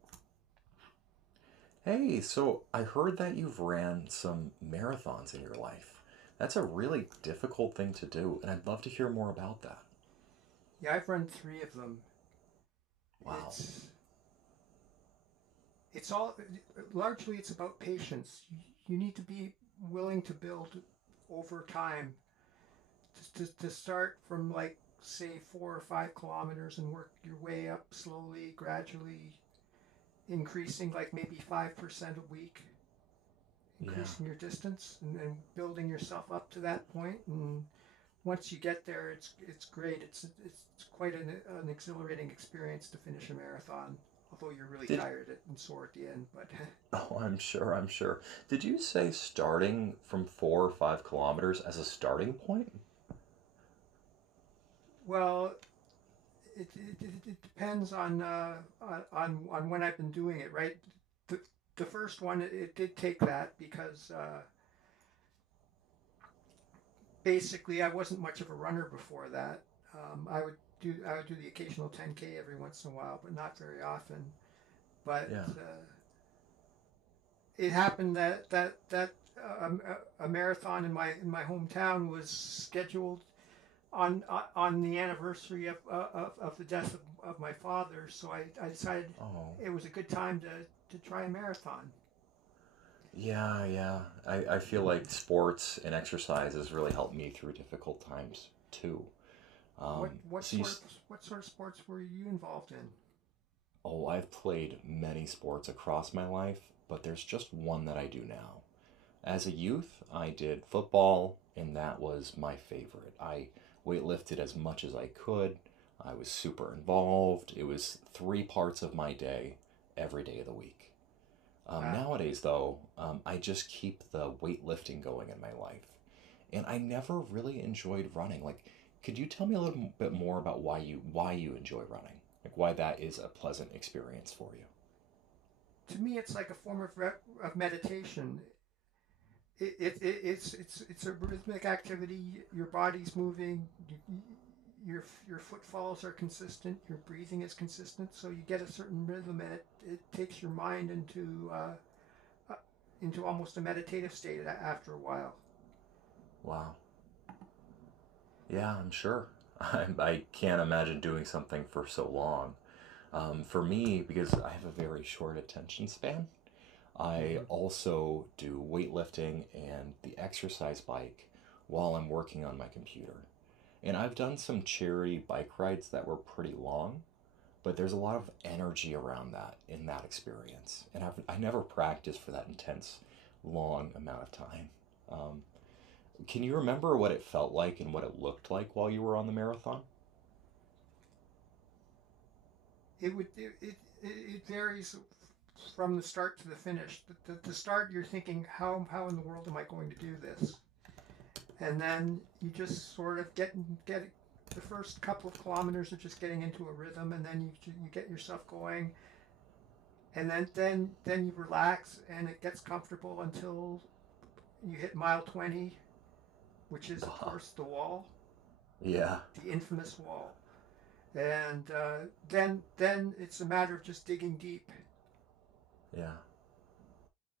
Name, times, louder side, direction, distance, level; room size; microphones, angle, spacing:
voice 1, 1.9-5.8 6.4-9.7 13.2-13.5 33.8-34.2 44.9-45.0 46.9-52.7 75.3-75.5 89.2-89.6 93.1-97.5 97.8-98.5 98.7-99.0 99.8-100.8 103.8-106.5 106.9-108.6 109.2-109.8 110.1-111.3 111.6-113.4 113.8-115.6 116.0-119.5 120.0-120.7 121.7-125.8 126.5-128.5 129.0-132.0 132.6-134.6 141.2-141.3 156.4-156.7 158.5-159.3 159.6-166.3 167.0-171.1 171.7-173.2 173.8-177.0 177.6-183.0 183.4-184.7 185.1-185.4 186.3-189.8 217.0-217.4 218.8-219.3 225.9-226.2, right 10 dB, 80° right, 1.6 m, -36 dB
voice 2, 6.8-7.3 10.8-12.0 13.2-13.9 15.9-19.5 19.8-20.8 21.3-22.1 23.1-24.7 25.0-29.4 30.3-32.7 33.9-40.6 40.9-44.0 44.3-46.7 54.9-55.6 56.4-60.7 61.3-61.4 61.8-64.5 67.2-69.6 69.8-70.5 70.8-74.3 75.0-76.0 77.5-79.1 79.4-89.2 89.6-91.9 94.6-95.1 99.9-102.9 121.8-122.1 135.9-138.5 139.6-151.8 152.1-152.6 153.0-155.4 167.1-167.5 193.0-195.3 195.6-200.6 200.9-201.2 201.6-204.1 204.5-209.2 210.1-213.8 214.6-215.8 216.7-218.1 219.3-220.6 221.1-224.8, right 10 dB, 65° right, 1.3 m, -39 dB
7.4 x 5.2 x 2.7 m
cardioid pair, 145°, 0 cm